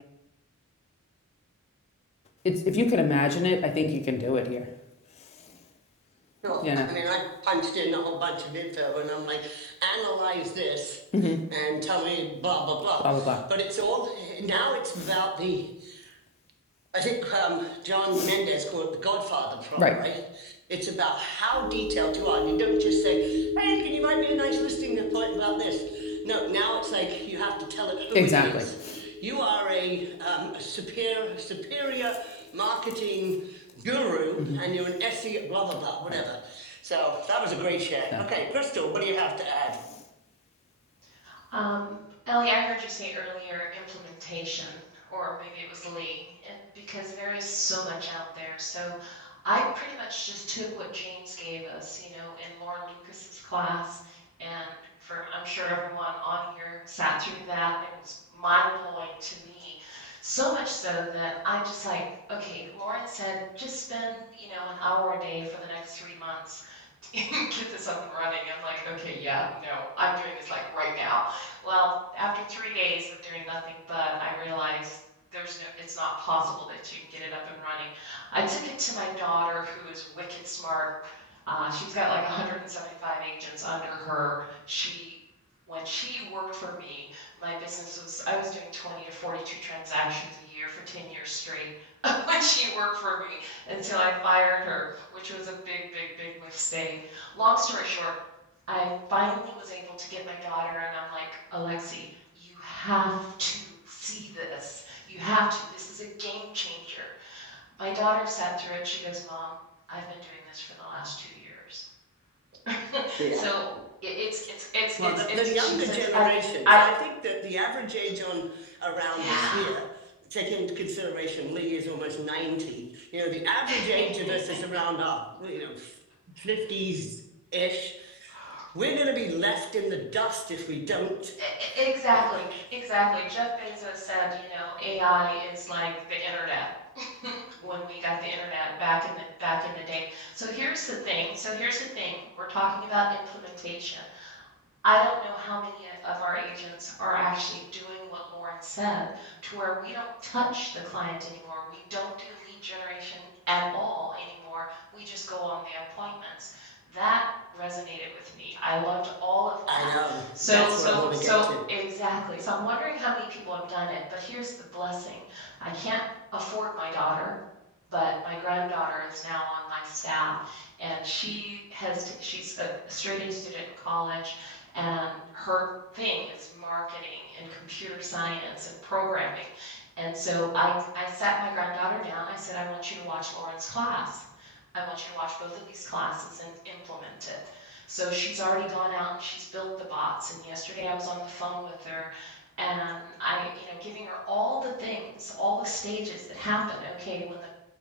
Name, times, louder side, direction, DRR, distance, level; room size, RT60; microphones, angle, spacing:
voice 1, 2.4-4.7 6.6-6.9 11.1-11.4 13.0-13.4 18.2-18.3 19.8-20.0 28.1-28.9 34.4-34.6 38.1-38.2, left 3 dB, 30° left, 7 dB, 0.3 m, -25 dB
voice 2, 6.4-11.0 11.5-16.1 16.9-39.8 113.2-113.4 115.0-116.9 117.2-119.8 120.3-125.9 126.4-127.2 127.5-128.3 128.7-131.3 159.7-160.2 160.5-161.6, right 2 dB, 45° right, 3 dB, 0.6 m, -29 dB
sound 1, 21.5-32.1 32.5-32.6, left 1 dB, ahead, 0.9 m, -31 dB
voice 3, 41.2-41.9 42.3-54.7 55.0-62.0 62.3-66.9 67.1-71.9 72.1-75.0 75.3-75.7 75.9-85.2 85.7-98.1 98.7-101.2 101.5-102.0 102.3-109.5 109.9-111.8 112.7-113.6 114.0-116.8 119.1-119.7 123.6-124.1 124.5-124.6 126.4-126.5 128.3-128.6 131.4-132.5 132.8-136.6 136.9-144.5 144.8-157.2 157.5-161.4 161.7-166.0 166.3-167.3 167.9-175.6 175.9-197.5, equal, 85° right, -10 dB, 1.7 m, -31 dB
4.0 x 3.6 x 3.3 m, 0.87 s
head